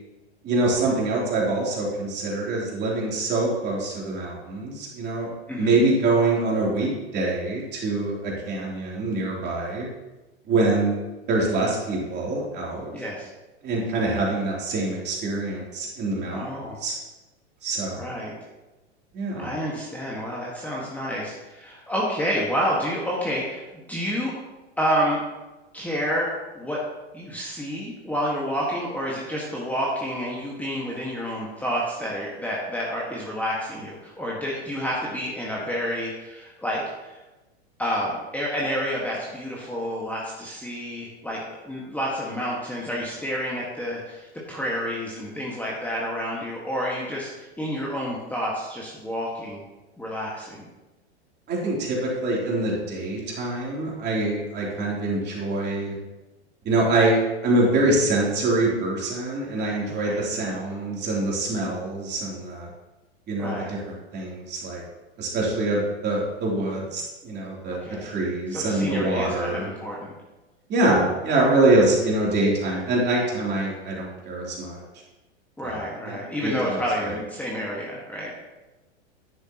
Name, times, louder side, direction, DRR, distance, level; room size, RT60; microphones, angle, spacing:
voice 1, 0.4-5.3 5.6-9.9 10.5-11.0 11.3-12.9 13.6-16.4 16.8-17.0 17.6-18.1 19.1-19.5 51.5-55.9 56.6-62.7 63.3-64.8 65.2-69.7 70.7-74.8 75.6-77.1, right 2 dB, 30° right, -4 dB, 3.3 m, -25 dB
voice 2, 12.9-13.3 16.3-16.8 17.9-18.3 19.4-24.4 24.8-25.2 25.7-26.8 27.1-37.2 37.8-47.3 47.6-49.6 50.0-50.7 60.0-60.2 63.4-63.7 67.8-68.1 68.5-70.1 75.6-78.3, equal, 5° left, -5 dB, 1.7 m, -29 dB
10.5 x 7.9 x 3.0 m, 1.1 s
hypercardioid pair, 105°, 34 cm